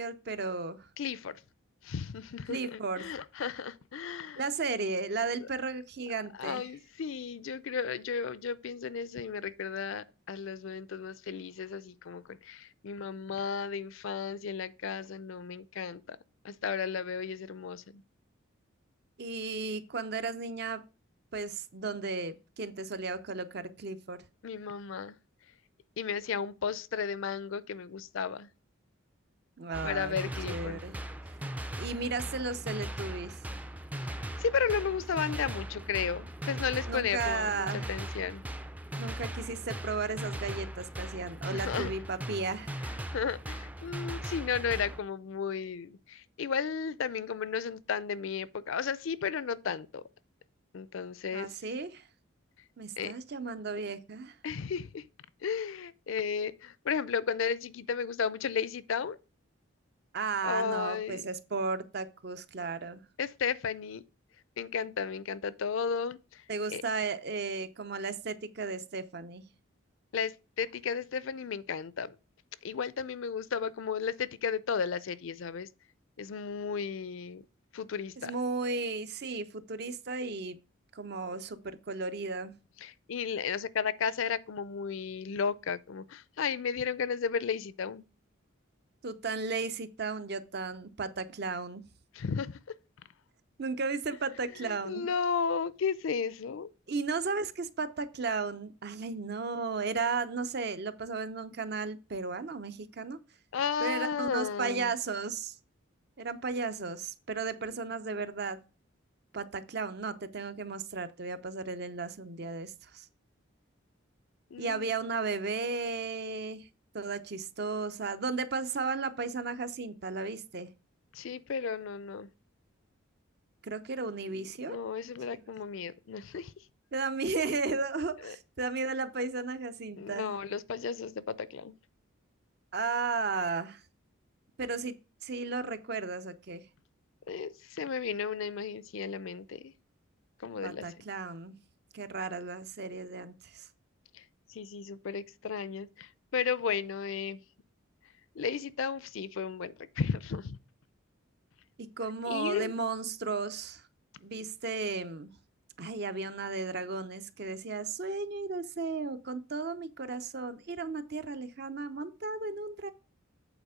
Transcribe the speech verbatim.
pero... Clifford. Clifford. La serie, la del perro gigante. Ay, sí, yo creo, yo, yo pienso en eso y me recuerda a los momentos más felices, así como con mi mamá de infancia en la casa. No, me encanta. Hasta ahora la veo y es hermosa. Y cuando eras niña, pues, ¿dónde, quién te solía colocar Clifford? Mi mamá. Y me hacía un postre de mango que me gustaba para Ay, ver qué Clifford. chévere. Y miraste los Teletubbies. Sí, pero no me gustaban de a mucho, creo. Pues no les ponía como mucha Nunca, atención. nunca quisiste probar esas galletas que hacían. O la tubi papía. Mm, Sí, no, no era como muy... Igual también como no son tan de mi época. O sea, sí, pero no tanto. ¿Ah, Entonces, sí? ¿Me eh, estás llamando vieja? eh, por ejemplo, cuando era chiquita me gustaba mucho Lazy Town. Ah, no, pues Ay, Sportacus, claro. Stephanie. Me encanta, me encanta todo. ¿Te Eh, gusta eh, eh, como la estética de Stephanie? la estética de Stephanie me encanta. Igual también me gustaba como la estética de toda la serie, ¿sabes? Es muy Es futurista. muy, sí, futurista y como súper colorida. Y, la- o sea, cada casa era como muy loca, como, ay, me dieron ganas de ver Lazy Town. Tú tan Lazy Town, yo tan Pataclown. ¿Nunca viste Pataclown? No, ¿qué es eso? Y no sabes qué es Pataclown. Ay, no, era, no sé, lo pasaba en un canal peruano, mexicano, pero eran unos Ah, payasos. Eran payasos, pero de personas de verdad. Pataclown, no, te tengo que mostrar, te voy a pasar el enlace un día de estos. Y mm, había una bebé, toda chistosa, donde pasaban la paisana Jacinta, ¿la viste? sí, pero no, no. Creo que era Univision. No, eso me da como miedo. Te da miedo, te da miedo la paisana Jacinta. No, los payasos de Pataclown. Ah, pero sí, sí lo recuerdas, ¿o qué? Eh, se me vino una imagen así a la mente, como de la serie. Pataclown, qué raras las series de antes. Sí, sí, súper extrañas. Pero bueno, eh, Lazy Town sí fue un buen recuerdo. Y como de Y monstruos, viste, mm, ay, había una de dragones que decía, sueño y deseo con todo mi corazón ir a una tierra lejana montado en un dragón.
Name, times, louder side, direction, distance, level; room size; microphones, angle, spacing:
voice 1, 0.0-0.9 2.5-3.0 4.4-6.6 19.2-20.8 21.3-24.2 29.6-30.1 30.4-30.9 31.8-33.4 36.9-37.9 38.9-42.7 51.3-52.0 52.8-54.4 60.1-63.0 66.5-69.4 78.2-80.6 80.9-82.5 89.0-91.8 93.6-95.0 96.9-103.2 103.8-105.5 106.2-108.6 109.3-113.1 114.6-116.7 116.9-120.7 123.6-124.8 126.9-130.3 132.7-133.8 134.6-134.9 135.2-136.6 140.6-141.5 141.9-143.7 152.0-153.8 154.2-155.3 155.8-162.9, right 4 dB, 50° right, 0.6 m, -34 dB
voice 2, 1.0-1.4 1.8-4.4 5.4-5.5 6.3-16.2 16.4-18.0 24.4-25.2 26.0-28.5 29.8-30.8 34.0-38.4 41.5-41.9 43.1-50.0 50.7-51.5 53.0-53.1 54.4-55.0 55.4-59.2 60.4-61.3 63.2-64.0 64.6-66.4 66.7-66.8 70.1-72.2 72.6-75.7 76.2-77.4 77.7-78.3 82.8-88.0 92.1-92.6 94.6-96.7 103.5-104.9 108.1-108.2 114.5-114.9 121.1-122.3 124.3-126.5 128.2-128.4 130.0-131.7 137.3-139.7 140.4-140.9 144.1-144.2 144.5-147.4 148.3-150.6 152.3-152.7, left 6 dB, 70° left, 0.4 m, -34 dB
sound 1, 29.7-45.0, right 1 dB, 5° right, 0.3 m, -39 dB
8.1 x 4.3 x 4.8 m
head